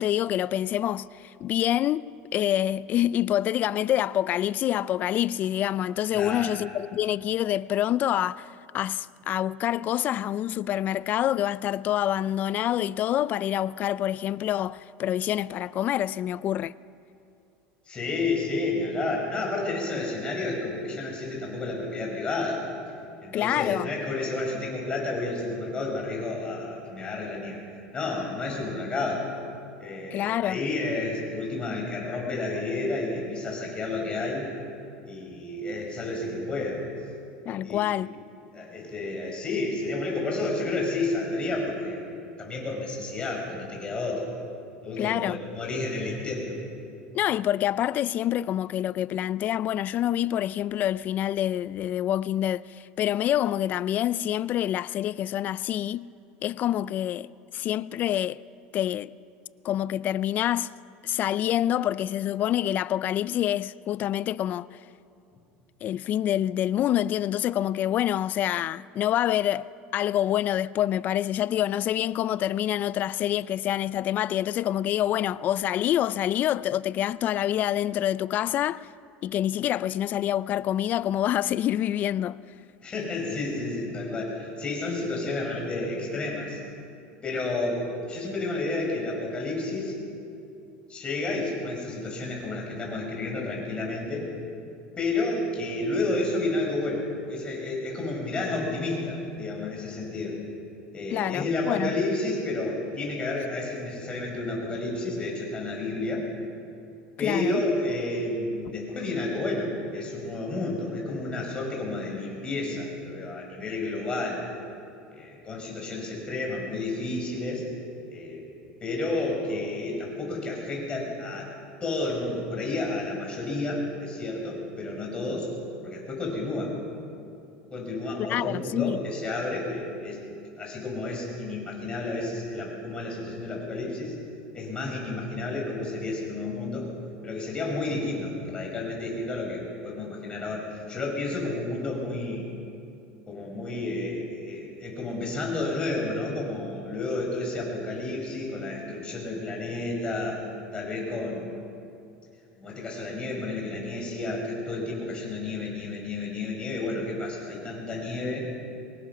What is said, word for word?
te digo que lo pensemos bien, eh, hipotéticamente de apocalipsis a apocalipsis, digamos. Entonces uno yo siento que Claro. tiene que ir de pronto a, a s- a buscar cosas a un supermercado que va a estar todo abandonado y todo para ir a buscar, por ejemplo, provisiones para comer, se me ocurre. Sí, sí, ni hablar. No, aparte en esos escenarios es como que ya no existe tampoco la propiedad privada. Entonces, no es Claro, que vos le dices, bueno, yo tengo plata, voy al supermercado y me arriesgo a que me agarre la nieve. No, no hay supermercado. Eh, claro. ahí es de última el que rompe la vidriera y empieza a saquear lo que hay y eh, sálvese quien pueda. Tal cual. Y este, sí, sería muy lindo. Por eso yo creo que sí, saldría porque también por necesidad, porque no te queda otra. Lo último, Claro. mo- morís en el intento. No, y porque aparte siempre como que lo que plantean, bueno, yo no vi, por ejemplo, el final de, de The Walking Dead, pero medio como que también siempre las series que son así, es como que siempre te, como que terminás saliendo porque se supone que el apocalipsis es justamente como el fin del, del mundo, entiendo. Entonces, como que bueno, o sea, no va a haber algo bueno después, me parece. Ya te digo, no sé bien cómo terminan otras series que sean esta temática. Entonces, como que digo, bueno, o salí, o salí, o te, o te quedás toda la vida dentro de tu casa y que ni siquiera, pues si no salí a buscar comida, ¿cómo vas a seguir viviendo? Sí, sí, sí, tal cual. Sí, son situaciones realmente extremas. Pero yo siempre tengo la idea de que el apocalipsis llega y se pueden ser situaciones como las que estamos describiendo tranquilamente, pero que luego de eso viene algo bueno. Es, es- es como mirada optimista, digamos, en ese sentido. Eh, es el Claro, bueno, apocalipsis, pero tiene que haber, no es necesariamente un apocalipsis, de hecho está en la Biblia, pero claro, eh, después viene algo bueno, es un nuevo mundo, es como una suerte como de limpieza pero a nivel global, eh, con situaciones extremas, muy difíciles, eh, pero que tampoco es que afectan a todo el mundo, por ahí a la mayoría, es cierto, pero no a todos, porque después continúa continúa otro claro, mundo que sí. se abre, que es, así como es inimaginable a veces la, como es la situación del apocalipsis, es más inimaginable cómo sería ese nuevo mundo, pero que sería muy distinto, radicalmente distinto a lo que podemos imaginar ahora. Yo lo pienso como un mundo muy, como muy, eh, eh, como empezando de nuevo, ¿no? Como luego de todo ese apocalipsis, con la destrucción del planeta, tal vez con como en este caso la nieve, ponerle que la nieve siga que todo el tiempo cayendo nieve, nieve, nieve, nieve, nieve. Bueno, ¿qué pasa? Hay tanta nieve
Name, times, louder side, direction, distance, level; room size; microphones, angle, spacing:
voice 1, 0.0-2.1 2.3-16.7 23.3-23.9 30.1-30.6 37.5-38.1 45.0-45.4 47.1-56.1 56.4-58.4 58.7-59.1 59.6-60.7 61.0-64.8 65.8-78.9 79.2-82.4 101.1-101.9 107.2-107.6 128.2-129.0, left 12 dB, 40° left, 0.4 m, -26 dB
voice 2, 6.1-6.5 17.9-22.6 23.2-27.6 27.9-29.3 29.8-34.5 35.0-36.8 37.6-38.0 38.5-42.0 42.4-44.3 44.8-46.6 82.8-86.6 87.2-87.8 88.1-89.9 90.9-94.3 95.0-100.4 100.9-106.3 107.2-114.5 115.1-117.7 118.1-118.4 118.8-121.5 121.8-125.5 125.8-126.7 127.6-130.2 130.6-134.1 134.5-136.9 137.2-142.5 143.3-150.4 150.7-151.5 152.6-158.5, left 2 dB, 25° left, 6.1 m, -31 dB
24.5 x 20.5 x 6.1 m
supercardioid pair, 135°, 4 cm